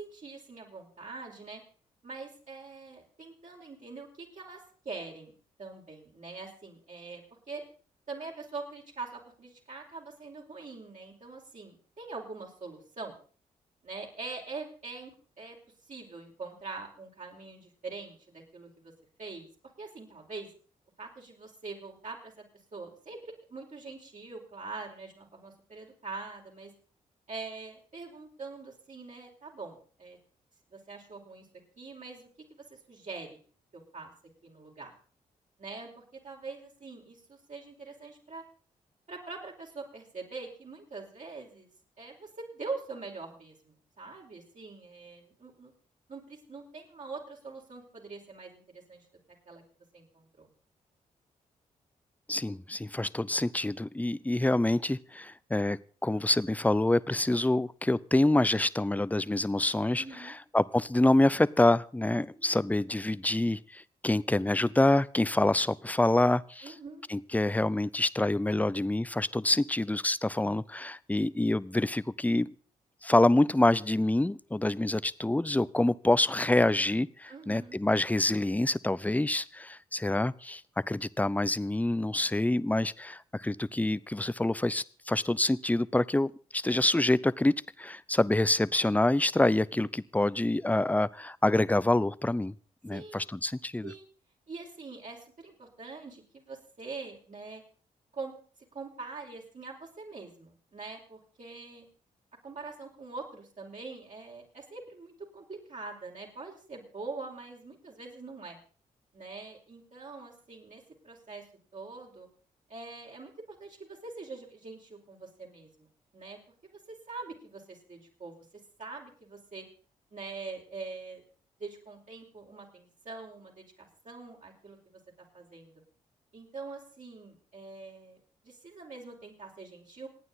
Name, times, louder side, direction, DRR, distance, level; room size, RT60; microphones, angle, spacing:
voice 1, 0.0-1.6 2.0-4.6 4.8-5.3 5.6-7.6 8.1-13.2 13.8-15.1 15.4-15.6 15.9-18.9 19.2-19.5 19.8-20.5 21.0-22.3 22.7-26.7 27.3-30.2 30.7-31.5 31.8-33.4 33.7-34.1 34.4-34.9 35.6-38.4 39.1-41.7 42.0-45.7 46.1-49.1 49.5-49.6 49.9-50.5 59.9-60.4 62.3-62.7 66.6-67.0 77.3-77.8 92.9-93.3 93.8-94.1 94.5-97.6 98.1-98.3 98.7-101.9 102.4-108.6 109.1-111.4 111.7-112.3 112.7-115.9 116.1-118.4 118.8-119.7 120.1-121.2 121.6-125.0 125.3-125.8 126.3-130.1, right 3 dB, 50° right, -2 dB, 4.9 m, -44 dB
voice 2, 52.3-66.7 67.1-72.5 73.0-80.6 80.9-92.5 92.8-93.9, left 1 dB, 10° left, 19 dB, 0.7 m, -26 dB
28.0 x 9.3 x 4.1 m, 0.42 s
hypercardioid pair, 45°, 16 cm